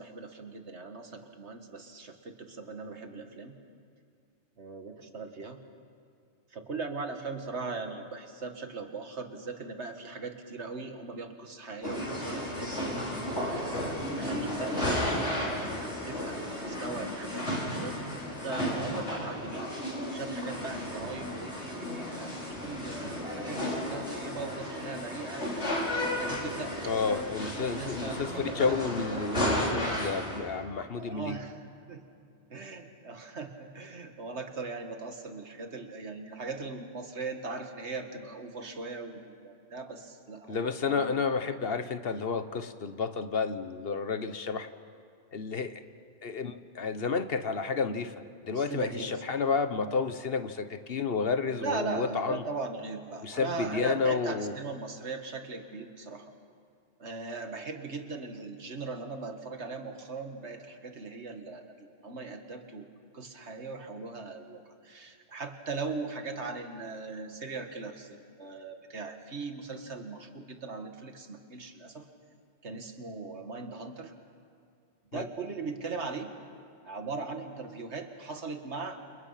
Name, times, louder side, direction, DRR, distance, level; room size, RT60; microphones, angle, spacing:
voice 1, 0.0-3.6 4.6-5.6 6.5-12.8 13.4-25.8 26.2-26.8 27.4-28.8 31.0-31.6 31.9-32.0 32.5-41.1 41.5-41.6 48.5-49.1 49.9-50.0 51.6-56.3 57.0-61.7 62.0-62.9 63.1-72.1 72.6-74.1 75.1-76.3 76.8-79.0, right 4 dB, 75° right, 5 dB, 2.1 m, -39 dB
sound 1, 11.8-30.4, left 1 dB, 80° left, 5.5 m, -33 dB
voice 2, 26.8-31.4 40.5-44.7 45.3-45.8 46.2-48.1 48.4-52.5 53.2-54.6 75.1-75.3, left 5 dB, 60° left, 10 dB, 1.2 m, -31 dB
29.0 x 28.0 x 5.7 m, 2.4 s
omnidirectional pair, 1.2 m